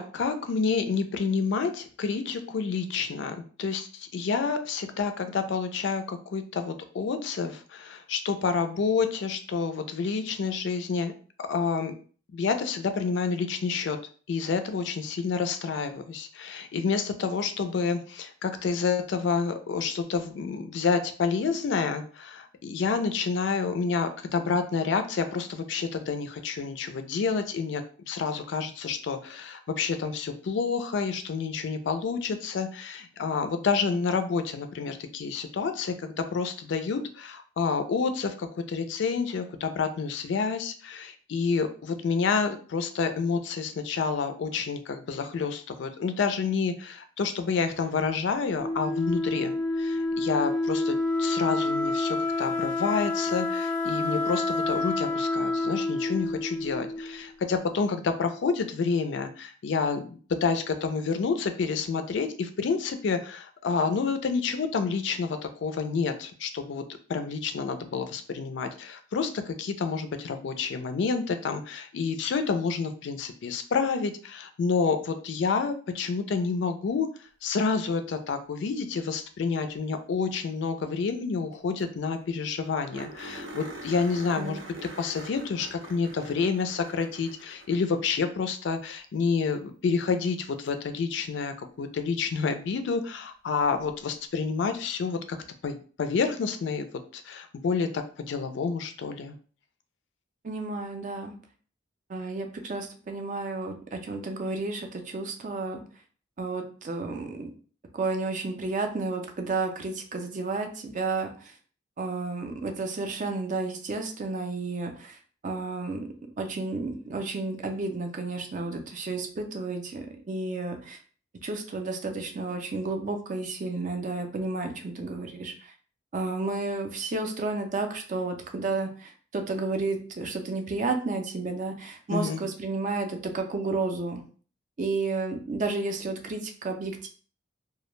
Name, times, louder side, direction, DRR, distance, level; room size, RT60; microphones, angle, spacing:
voice 1, 0.0-11.1 11.4-11.9 12.3-14.0 14.3-27.8 28.1-66.8 67.1-77.1 77.4-84.6 85.0-95.4 95.6-96.9 97.1-99.3 132.1-132.4, left 5 dB, 65° left, 8 dB, 0.3 m, -29 dB
Wind instrument woodwind instrument, 48.6-57.3, left 2 dB, 10° left, 0.5 m, -28 dB
sound 1, 81.5-81.6 81.8-81.9 82.2-82.3 82.9-88.3 90.7-90.8 93.6-93.7, right 1 dB, 75° right, 0.7 m, -44 dB
voice 2, 100.4-101.3 102.1-105.8 106.4-107.5 107.9-111.5 112.0-115.2 115.4-116.0 116.4-121.0 121.4-125.7 126.1-134.2 134.8-137.1, right 3 dB, 40° right, 4 dB, 0.4 m, -32 dB
2.2 x 2.1 x 3.0 m, 0.41 s
head